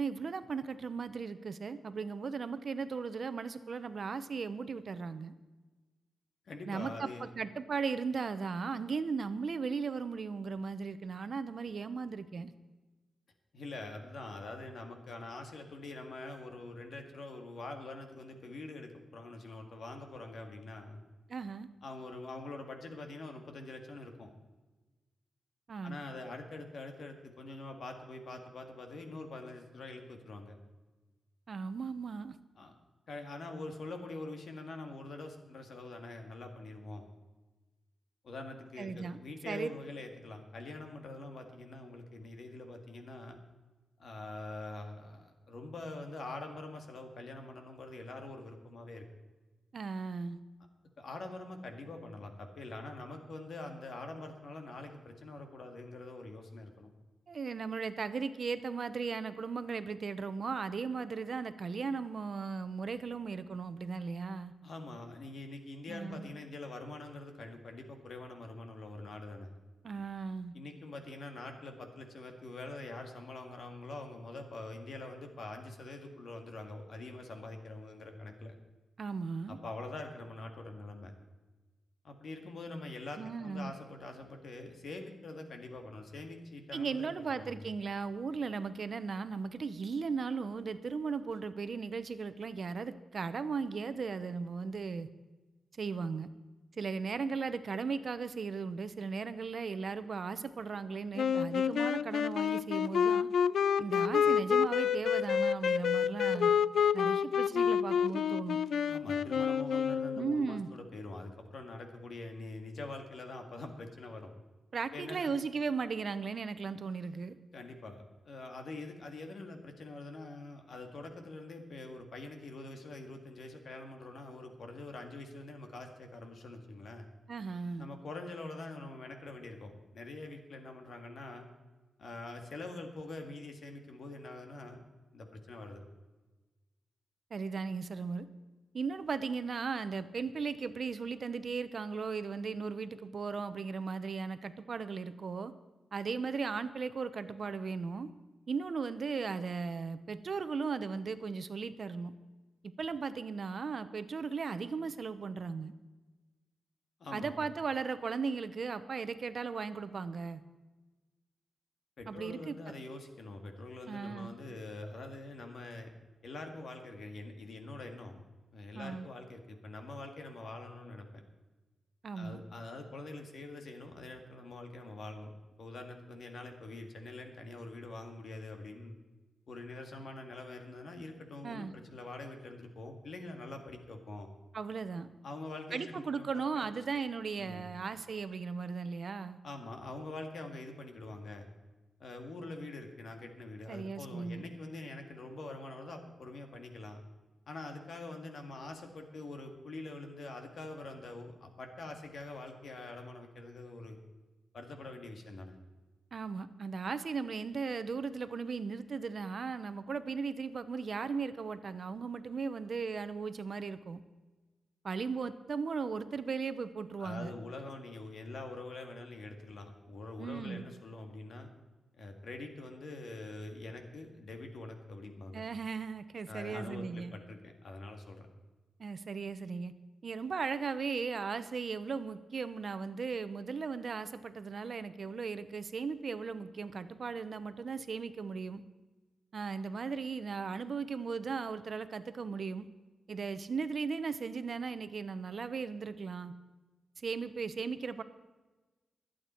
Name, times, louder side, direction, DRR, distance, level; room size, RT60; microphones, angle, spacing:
voice 1, 0.0-5.3 6.7-12.5 21.3-21.7 25.7-26.0 31.5-32.3 38.8-39.2 39.5-39.7 49.7-50.4 57.3-64.5 65.9-66.3 69.8-70.5 79.0-79.6 83.2-83.7 86.7-95.1 95.8-96.3 96.8-103.3 103.8-106.5 106.9-108.6 110.2-110.7 114.7-117.4 127.3-127.9 137.3-138.3 138.7-145.5 145.9-148.1 148.5-152.1 152.6-155.7 157.1-160.4 162.1-162.7 163.9-164.4 168.7-169.1 172.0-172.4 181.4-181.7 184.5-185.1 185.7-189.4 193.7-194.4 206.1-214.0 214.8-217.3 220.2-220.7 225.3-227.2 228.8-229.7 230.0-238.6 239.3-242.7 243.1-246.3 247.0-248.0, right 5 dB, 55° right, 12 dB, 0.8 m, -37 dB
voice 2, 6.5-7.3 13.5-21.0 21.8-24.3 25.8-30.6 32.6-32.7 33.1-37.1 38.2-43.4 44.0-49.1 51.0-56.9 64.6-69.5 70.5-78.5 79.5-81.1 82.0-87.6 108.9-114.3 114.9-115.3 117.5-127.1 127.8-131.5 132.0-134.8 135.1-135.8 157.0-157.3 162.0-165.9 166.2-168.2 168.5-171.2 172.1-179.0 179.5-184.3 185.2-186.4 187.4-187.7 189.4-191.5 192.0-197.0 197.5-204.0 204.5-205.6 217.0-221.5 222.0-225.4 226.3-228.3, left 2 dB, 65° left, 4 dB, 2.0 m, -45 dB
sound 1, 101.2-110.3, left 7 dB, 85° left, 0.3 m, -29 dB
24.5 x 8.8 x 4.4 m, 1.2 s
wide cardioid pair, 120°, 0 cm